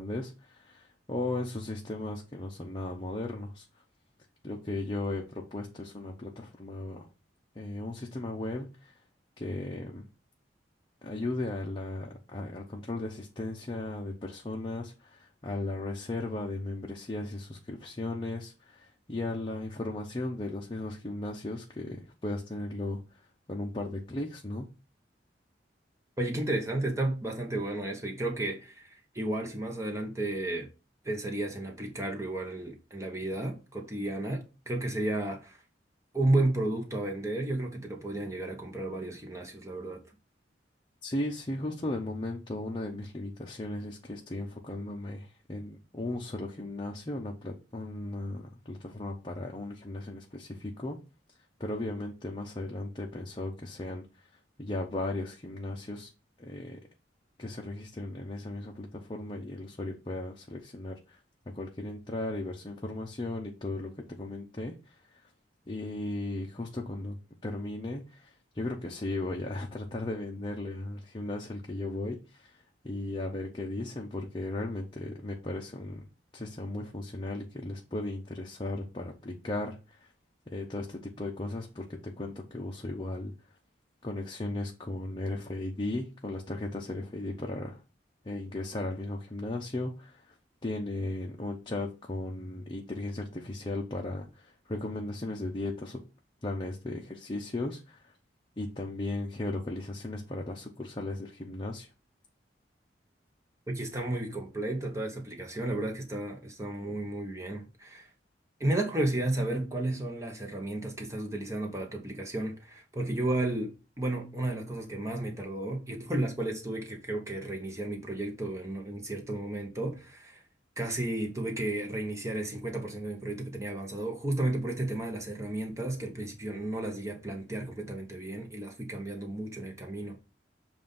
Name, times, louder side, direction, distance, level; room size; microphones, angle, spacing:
voice 1, 0.0-3.7 4.4-7.1 7.6-9.0 9.4-10.1 11.0-23.2 23.5-24.7 41.0-51.0 51.6-54.3 54.6-56.1 56.4-56.8 57.4-61.2 61.5-63.9 64.2-65.3 65.7-67.2 67.4-76.0 76.3-80.1 80.5-83.3 84.0-87.8 88.2-90.4 90.6-96.0 96.4-98.1 98.6-101.9, left 2 dB, 25° left, 0.7 m, -36 dB
voice 2, 26.2-30.7 31.0-35.6 36.1-40.0 103.7-108.1 108.6-120.4 120.8-130.2, right 1 dB, 15° right, 1.1 m, -33 dB
7.3 x 2.6 x 5.5 m
head